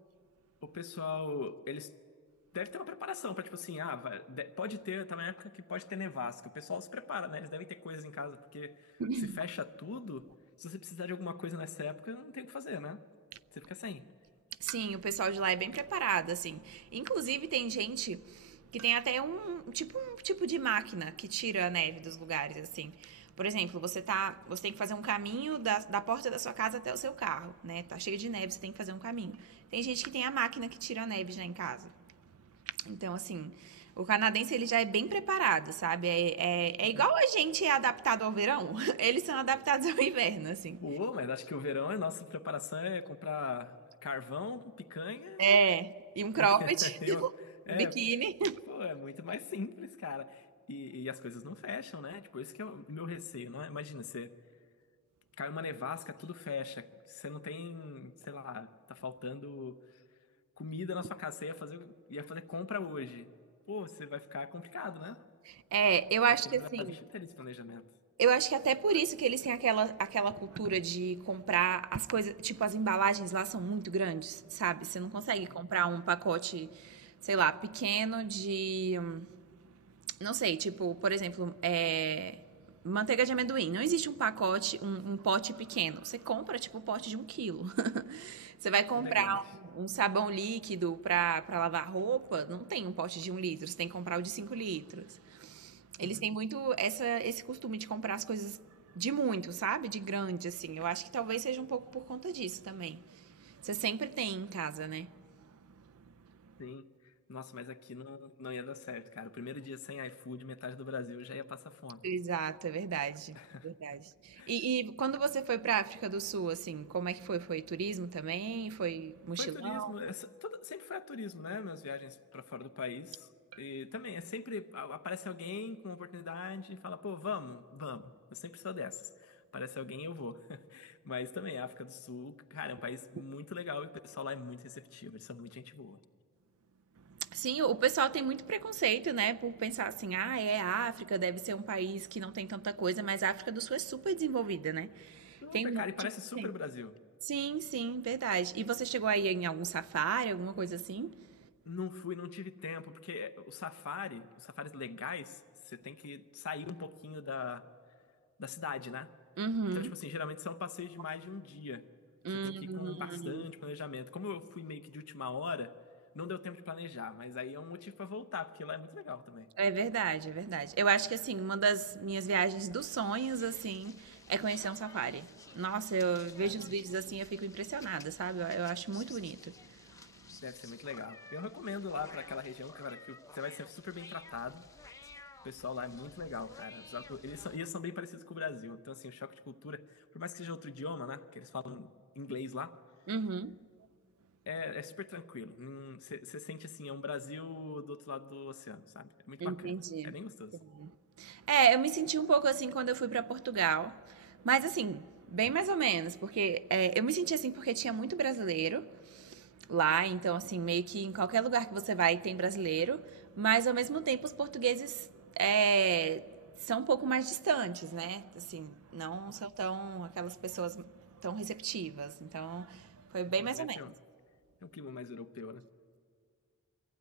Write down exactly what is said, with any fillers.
O pessoal, eles devem ter uma preparação pra, tipo assim, ah, vai- de- pode ter, tá na época que pode ter nevasca. O pessoal se prepara, né? Eles devem ter coisas em casa, porque se fecha tudo, se você precisar de alguma coisa nessa época, não tem o que fazer, né? Você fica sem. Sim, o pessoal de lá é bem preparado, assim. Inclusive, tem gente que tem até um tipo um tipo de máquina que tira a neve dos lugares, assim. Por exemplo, você tá, você tem que fazer um caminho da, da porta da sua casa até o seu carro, né? Tá cheio de neve, você tem que fazer um caminho. Tem gente que tem a máquina que tira a neve já em casa. Então, assim, o canadense ele já é bem preparado, sabe? É, é, é igual a gente é adaptado ao verão, eles são adaptados ao inverno, assim. Pô, mas acho que o verão, a nossa preparação é comprar carvão, picanha É, e um cropped, e o- um é, biquíni. pô, é muito mais simples, cara. E, e as coisas não fecham, né? Tipo, esse que é o meu receio, não é? Imagina, você cai uma nevasca, tudo fecha. Você não tem, sei lá, tá faltando comida na sua casa. Você ia fazer, ia fazer compra hoje. Pô, você vai ficar complicado, né? É, eu acho Tem que que fazer assim, esse planejamento. eu acho que até por isso que eles têm aquela, aquela cultura de comprar as coisas, tipo, as embalagens lá são muito grandes, sabe? Você não consegue comprar um pacote, sei lá, pequeno de, hum, não sei, tipo, por exemplo, é, manteiga de amendoim. Não existe um pacote, um, um pote pequeno. Você compra, tipo, o pote de um quilo. Você vai São bem comprar grandes. um, um sabão líquido para para lavar roupa, não tem um pote de um litro, você tem que comprar o de cinco litros. Eles têm muito essa, esse costume de comprar as coisas de muito, sabe? De grande, assim. Eu acho que talvez seja um pouco por conta disso também. Você sempre tem em casa, né? Sim. Nossa, mas aqui não, não ia dar certo, cara. O primeiro dia sem iFood, metade do Brasil já ia passar fome. Exato, é verdade. É verdade. E, e quando você foi pra África do Sul, assim, como é que foi? Foi turismo também? Foi Foi mochilão? turismo, essa- toda- sempre foi a turismo, né? Minhas viagens para fora do país. E também, é sempre, a- aparece alguém com oportunidade e fala, pô, vamos, vamos. Eu sempre sou dessas. Aparece alguém, eu vou. Mas também, a África do Sul, cara, é um país muito legal e o pessoal lá é muito receptivo, eles são muito gente boa. Sim, o pessoal tem muito preconceito, né? Por pensar assim, ah, é a África, deve ser um país que não tem tanta coisa, mas a África do Sul é super desenvolvida, né? Tem Super, um cara, e monte parece de... super Brasil. Sim, sim, verdade. E você chegou aí em algum safari, alguma coisa assim? Não fui, não tive tempo, porque o safari, os safaris legais, você tem que sair um pouquinho da, da cidade, né? Então, tipo Uhum. assim, geralmente são passeios de mais de um dia. Você tem que ir com bastante planejamento. Como eu fui meio que de última hora, não deu tempo de planejar, mas aí é um motivo pra voltar, porque lá é muito legal também. É verdade, é verdade. Eu acho que assim, uma das minhas viagens dos sonhos, assim, é conhecer um safari. Nossa, eu vejo os vídeos assim, eu fico impressionada, sabe? Eu, eu acho muito bonito. Deve ser muito legal. Eu recomendo lá pra aquela região, cara, que você vai ser super bem tratado. O pessoal lá é muito legal, cara. Só que Eles são, eles são bem parecidos com o Brasil. Então, assim, o choque de cultura, por mais que seja outro idioma, né? Que eles falam inglês lá, Uhum. é, é super tranquilo. Você sente assim, é um Brasil do outro lado do oceano, sabe? É muito bacana. É Entendi. bem gostoso. É, eu me senti um pouco assim quando eu fui pra Portugal. Mas assim, bem mais ou menos, porque é, eu me senti assim porque tinha muito brasileiro lá, então assim, meio que em qualquer lugar que você vai tem brasileiro, mas ao mesmo tempo os portugueses é, são um pouco mais distantes, né? Assim, não são tão aquelas pessoas tão receptivas. Então, foi bem mais ou É, tem um, menos. tem um clima mais europeu, né?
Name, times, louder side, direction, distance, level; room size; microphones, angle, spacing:
voice 1, 0.6-1.9 2.5-8.9 9.2-10.3 10.6-13.0 13.5-14.0 36.9-37.0 40.8-45.4 46.3-47.3 47.7-47.9 48.7-54.3 55.4-59.8 60.6-63.3 63.7-65.2 66.5-67.9 75.5-75.6 89.0-89.4 96.0-96.3 106.6-106.8 107.3-112.0 113.3-113.7 114.4-114.5 119.4-123.3 123.6-128.0 128.3-136.0 145.4-146.9 151.7-155.4 155.7-157.6 158.4-159.1 159.7-161.9 162.3-165.7 166.1-169.5 176.4-176.6 180.4-184.7 185.4-191.9 192.2-192.8 194.5-199.8 200.0-200.6 219.3-219.4 223.5-223.9 224.6-225.6, left 5 dB, 90° left, 0.7 m, -40 dB
voice 2, 9.0-9.4 14.6-31.9 32.7-40.8 45.4-47.3 47.7-48.6 65.7-66.9 68.2-79.3 80.1-82.4 82.8-105.2 112.0-113.4 113.6-119.9 123.5-123.6 137.2-146.1 146.4-146.5 147.3-151.3 159.4-159.9 162.2-163.4 169.6-179.5 180.0-180.1 193.1-193.6 199.4-200.1 200.7-200.9 201.2-220.9 221.2-223.8, right 7 dB, 80° right, 0.5 m, -32 dB
sound 1, 172.7-187.6, left 4 dB, 15° left, 0.5 m, -54 dB
23.0 x 15.0 x 9.3 m
head